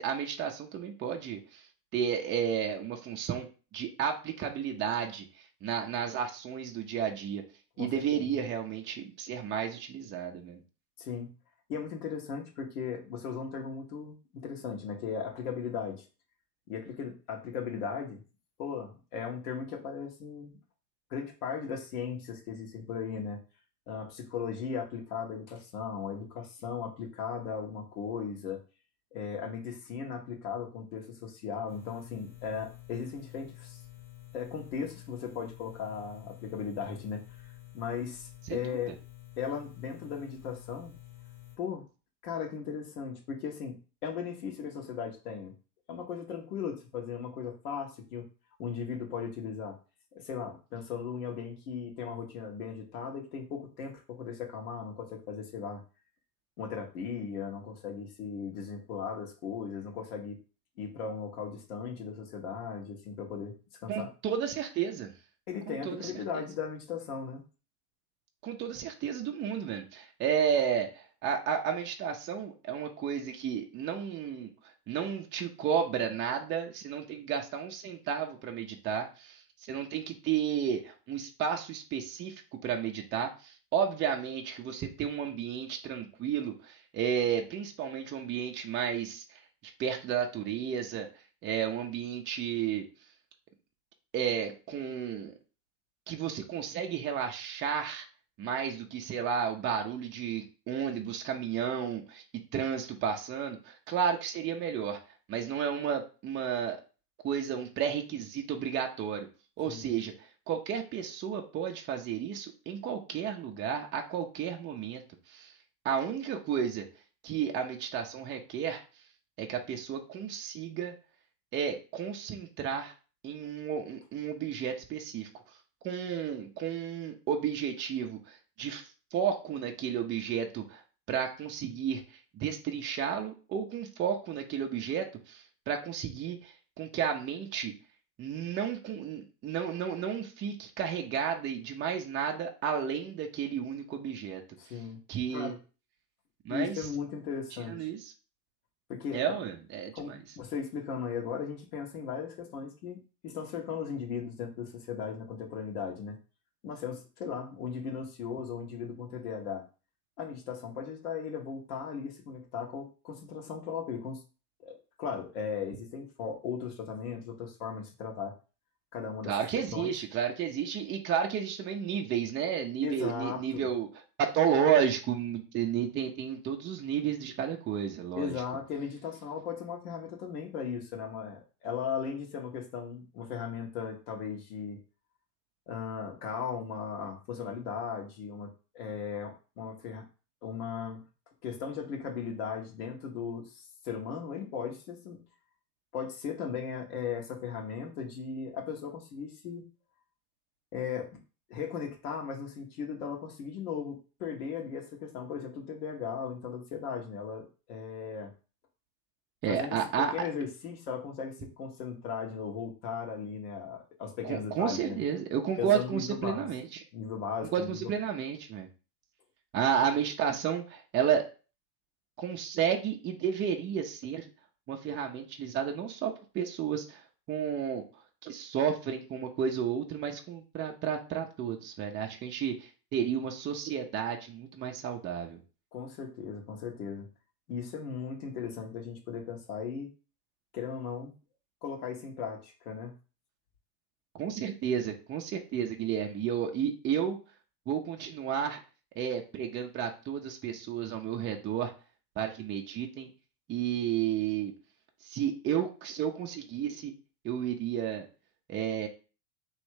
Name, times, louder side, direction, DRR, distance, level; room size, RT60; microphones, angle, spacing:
voice 1, 0.0-1.6 1.9-3.5 3.7-5.3 5.6-7.4 7.8-10.6 38.5-38.8 63.9-65.1 65.7-66.4 68.4-74.5 74.9-79.4 79.7-82.3 82.6-89.2 89.8-91.1 91.4-92.9 94.1-95.3 96.1-98.1 98.4-105.0 105.3-106.8 107.2-109.3 109.6-115.0 115.3-115.5 115.8-116.9 117.2-118.8 119.4-120.9 121.5-122.9 123.2-125.3 125.8-128.8 129.1-130.8 131.1-132.0 132.3-137.7 138.2-144.4 145.1-145.5 146.4-146.9 147.7-148.0 149.1-150.2 169.3-173.9 174.2-178.4 209.4-210.1 214.2-216.8 217.5-218.7 219.5-221.2 222.2-224.2 224.7-227.0 227.3-227.8 228.2-235.4 244.1-247.2 247.7-248.6 249.0-251.7 252.2-253.1 253.5-254.5 255.0-256.9 257.2-258.1 258.5-258.9, right 8 dB, 25° right, 2 dB, 0.6 m, -32 dB
voice 2, 7.8-8.2 11.0-11.3 11.7-16.0 16.7-18.2 18.6-20.6 21.1-23.4 23.9-28.6 29.1-33.8 34.3-39.0 39.4-40.9 41.6-41.8 42.2-43.8 44.0-45.5 45.9-48.3 48.6-49.8 50.1-55.8 56.6-60.4 60.8-63.5 63.8-64.1 65.5-67.4 109.6-109.9 144.6-145.0 145.3-145.6 146.5-147.9 148.9-149.2 149.9-156.2 156.6-159.6 160.2-164.2 164.6-168.3 168.9-169.9 172.8-173.7 178.2-184.8 185.7-190.0 190.4-191.0 191.4-195.2 195.9-199.6 200.7-201.1 201.5-208.3 209.5-215.0 215.6-216.5 216.9-217.9 235.7-237.1 237.5-239.9 240.5-241.1 241.6-242.9, left 6 dB, 60° left, 2 dB, 1.5 m, -37 dB
sound 1, 31.7-41.6, left 18 dB, 35° left, 1.3 m, -50 dB
3.2 x 3.2 x 4.7 m, 0.34 s
hypercardioid pair, 115°, 49 cm